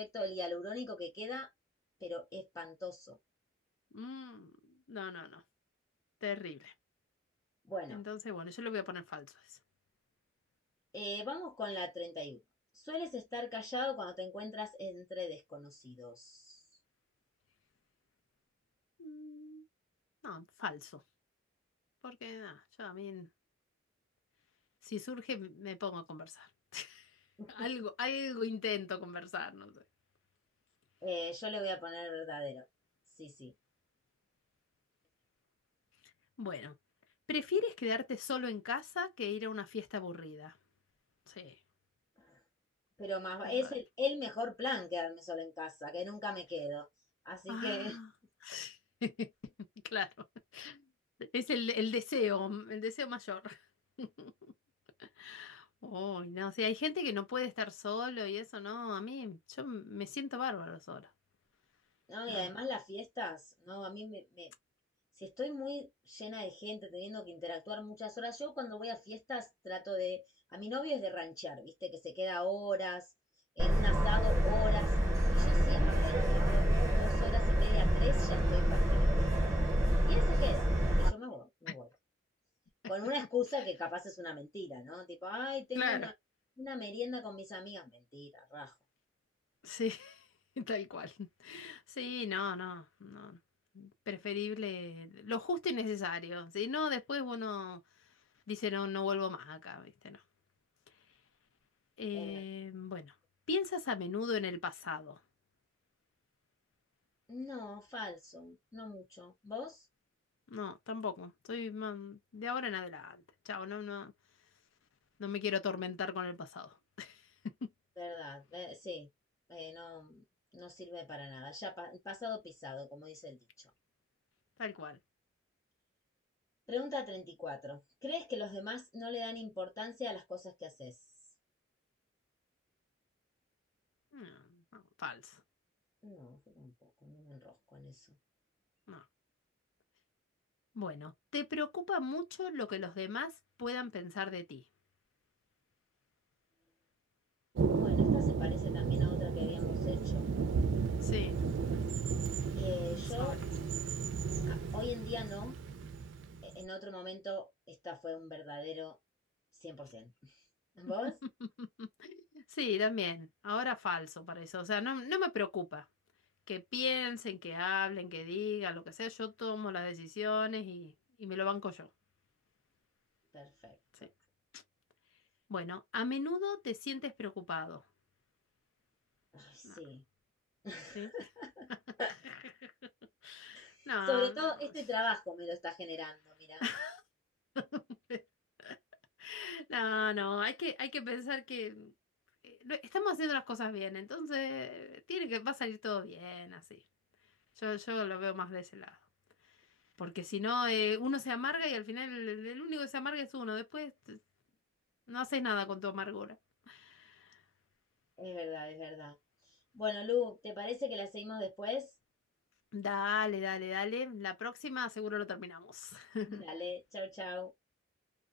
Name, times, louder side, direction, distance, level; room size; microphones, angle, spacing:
voice 1, 0.0-1.5 2.0-3.2 7.7-8.0 10.9-12.4 12.7-16.6 27.4-27.7 31.0-32.6 33.2-33.5 42.2-42.3 43.0-46.9 47.3-48.0 62.1-64.5 65.2-70.2 70.5-73.1 73.6-74.9 75.3-76.7 77.0-79.1 80.1-80.7 81.0-81.9 82.9-86.1 86.6-88.7 102.1-102.4 107.3-109.8 118.0-119.1 119.5-120.2 120.5-123.4 126.7-130.9 136.0-136.7 137.0-138.1 147.6-150.3 152.6-153.4 154.5-155.6 156.4-159.0 159.6-160.3 160.8-161.2 173.3-173.7 179.3-180.0 180.6-181.7 182.0-182.1 183.5-186.2 186.5-186.6 208.2-209.2 209.7-211.9 216.3-217.5, left 3 dB, 15° left, 0.4 m, -40 dB
voice 2, 3.9-4.5 4.9-5.4 6.2-6.7 7.9-9.3 19.0-19.6 20.2-21.0 22.0-23.3 24.8-27.0 27.5-29.7 36.4-36.7 37.3-40.5 41.3-41.5 43.4-43.5 47.5-48.1 48.4-49.3 49.9-50.1 50.5-50.8 51.2-53.6 54.0-54.3 55.0-61.1 62.3-62.5 80.9-81.1 81.7-81.8 85.7-86.1 89.6-90.2 90.6-93.4 93.7-97.8 98.5-100.2 102.0-103.1 103.5-105.2 110.5-114.1 115.2-117.2 117.6-117.7 124.6-125.0 134.1-135.4 138.9-139.0 140.8-143.3 143.6-144.6 151.0-151.5 152.9-153.7 161.6-165.8 166.5-170.9 171.2-171.9 174.5-174.6 175.5-177.8 179.6-179.8 180.9-181.1 182.2-182.4 182.6-182.7 183.2-184.4 186.6-187.0 187.6-187.8 188.1-188.2 188.6-188.8 189.2-191.9 192.4-196.6 197.6-199.0 200.0-204.2 205.1-206.4 206.7-207.1 212.7-216.4, left 5 dB, 85° left, 0.5 m, -37 dB
Subway metro underground, 73.6-81.1, equal, 15° right, 0.8 m, -28 dB
Thunder, 147.6-156.6, right 5 dB, 70° right, 0.3 m, -33 dB
2.4 x 2.1 x 2.4 m
head